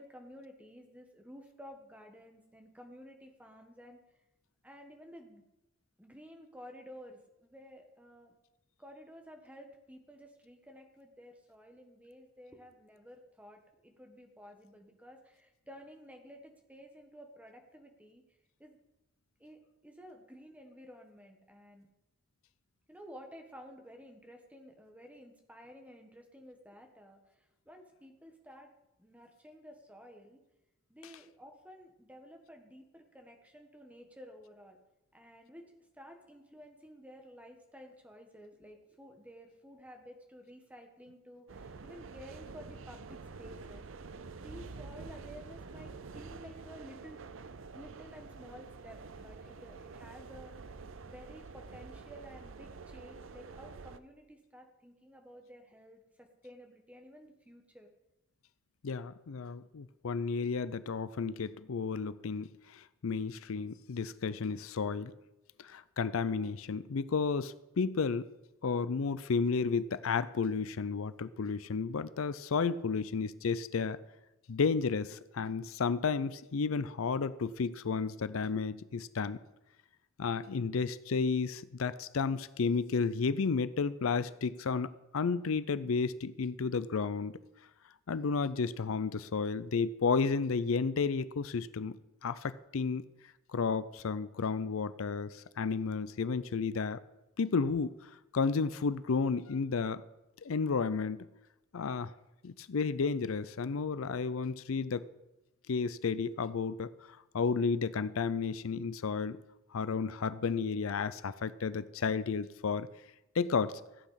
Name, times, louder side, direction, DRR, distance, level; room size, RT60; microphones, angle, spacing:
voice 1, 0.0-4.0 4.6-5.4 6.0-8.3 8.8-18.2 18.6-18.8 19.4-21.9 22.9-28.7 29.0-30.4 30.9-34.8 35.1-43.9 44.3-47.2 47.7-57.9, equal, 5° right, 3 dB, 1.5 m, -53 dB
sound 1, 41.5-54.0, right 4 dB, 65° right, 0.6 m, -48 dB
voice 2, 58.8-65.1 65.6-68.3 68.6-74.0 74.5-79.4 80.2-87.4 88.1-92.0 92.2-93.0 93.5-97.0 97.4-100.0 100.4-101.3 101.7-102.1 102.4-105.1 105.7-106.9 107.3-109.4 109.7-112.9 113.4-113.8, left 5 dB, 80° left, 15 dB, 0.5 m, -32 dB
15.5 x 8.5 x 5.7 m, 0.95 s
head